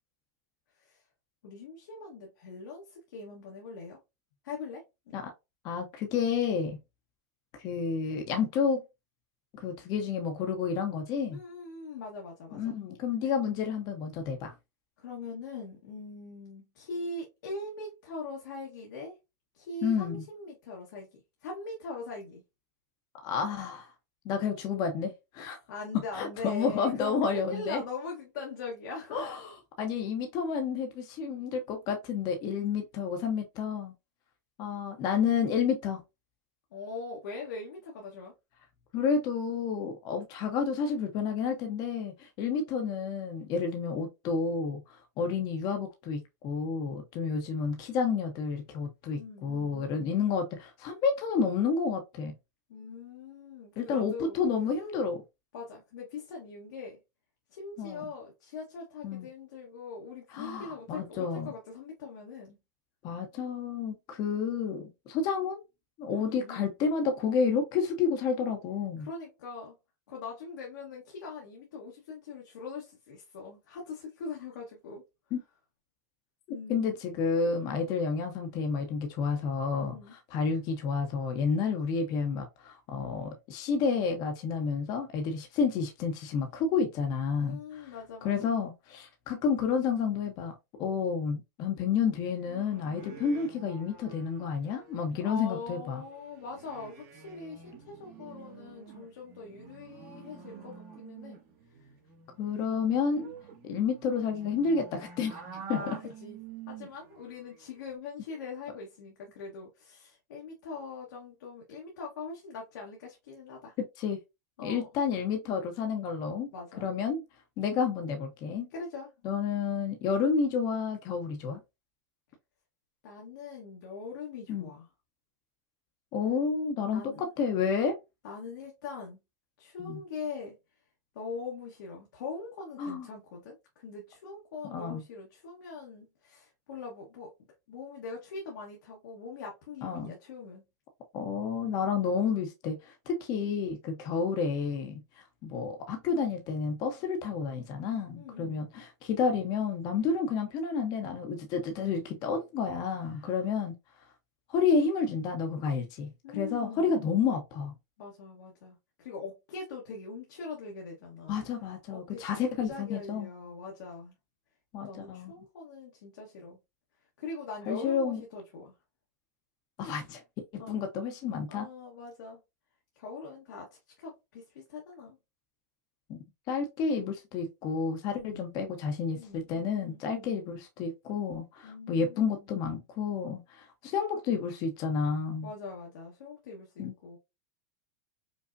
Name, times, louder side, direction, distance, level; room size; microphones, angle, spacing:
voice 1, 1.4-4.0 4.4-5.1 11.3-12.7 15.0-19.2 19.5-22.4 25.7-29.3 36.7-38.3 49.1-50.2 52.7-54.4 55.5-57.0 57.5-62.6 66.1-66.7 69.0-69.8 70.1-75.0 76.5-77.0 77.6-77.9 79.9-80.2 87.4-88.5 95.2-101.4 101.7-101.9 105.7-106.4 106.7-113.7 114.6-114.9 116.5-116.9 118.7-119.1 123.0-124.9 126.9-127.3 128.2-129.2 129.6-130.6 131.1-137.3 137.7-140.6 148.1-148.6 153.0-153.4 156.2-157.2 158.0-161.4 161.9-164.1 164.8-166.6 167.2-168.7 170.6-170.8 171.5-172.4 173.0-175.2 178.1-178.5 179.1-180.3 181.6-182.5 185.4-187.2, left 4 dB, 80° left, 1.2 m, -42 dB
voice 2, 5.6-6.8 7.6-8.8 9.5-11.4 12.5-14.5 19.8-20.2 23.2-23.9 24.2-25.6 26.2-27.8 29.1-29.4 29.8-33.9 34.6-36.0 38.9-52.3 53.8-55.2 57.8-58.0 59.0-59.3 60.3-61.5 63.0-65.6 66.0-69.1 75.3-75.4 76.5-87.9 88.2-96.0 102.4-103.3 103.6-105.4 105.7-106.0 114.0-114.2 114.6-116.5 116.8-117.2 117.6-118.7 119.2-121.6 124.5-124.7 126.1-128.0 129.8-130.0 132.8-133.1 134.7-135.0 139.8-140.1 141.1-145.0 145.4-153.8 154.5-157.7 161.3-163.3 164.7-165.3 167.7-168.2 169.8-170.2 170.5-171.7 176.1-176.2 176.5-185.5 186.8-186.9, left 6 dB, 45° left, 0.8 m, -30 dB
sound 1, 92.3-95.0 95.4-95.5 95.8-107.2 107.5-107.9, right 6 dB, 40° right, 1.2 m, -48 dB
5.2 x 2.0 x 2.5 m
hypercardioid pair, 125°, 10 cm